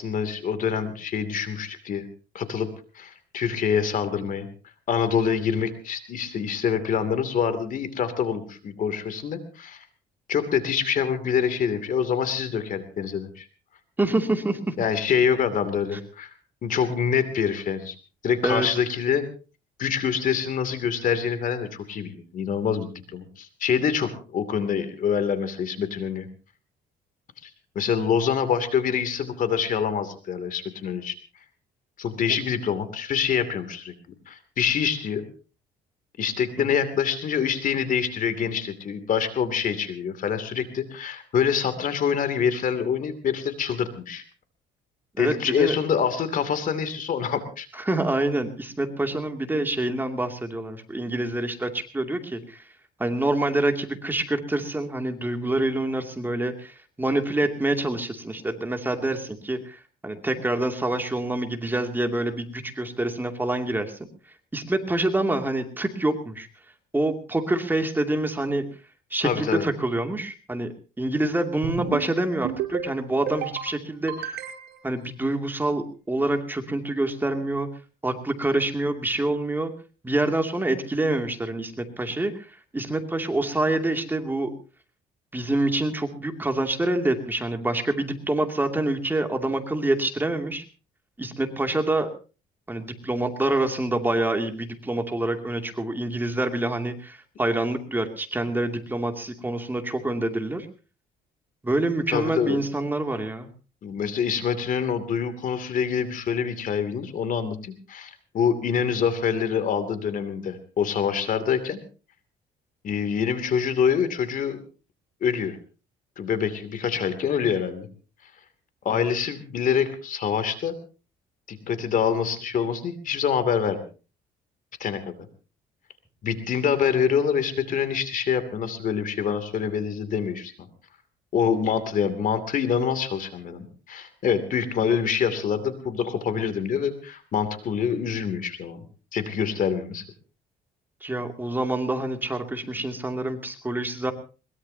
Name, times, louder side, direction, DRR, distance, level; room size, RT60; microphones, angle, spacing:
voice 1, 0.0-2.1 2.3-2.7 2.9-4.5 4.9-9.8 10.3-13.5 14.8-16.3 16.6-17.9 18.2-19.2 19.8-26.3 27.4-31.1 32.0-33.9 34.3-35.2 36.2-44.2 45.2-47.7 69.2-69.7 102.1-102.6 103.8-111.8 112.8-114.6 115.2-115.6 116.2-117.9 118.8-120.8 121.5-123.8 124.8-125.1 126.2-130.5 131.3-138.8 139.1-140.0, left 7 dB, 55° left, 11 dB, 2.7 m, -25 dB
voice 2, 14.0-14.7 18.4-18.7 36.6-36.8 45.2-45.8 47.9-52.6 53.0-64.0 64.5-66.5 66.9-68.6 69.1-74.4 74.8-77.7 78.0-79.7 80.0-82.5 82.7-84.5 85.3-90.6 91.2-92.1 92.7-100.7 101.6-103.5 118.9-119.0 141.0-144.1, right 2 dB, 10° right, 5 dB, 2.5 m, -26 dB
sound 1, 71.6-72.1 72.4-72.9 73.3-73.7 74.1-74.9, right 8 dB, 80° right, 4.9 m, -31 dB
22.0 x 21.0 x 2.8 m, 0.35 s
cardioid pair, 110°, 17 cm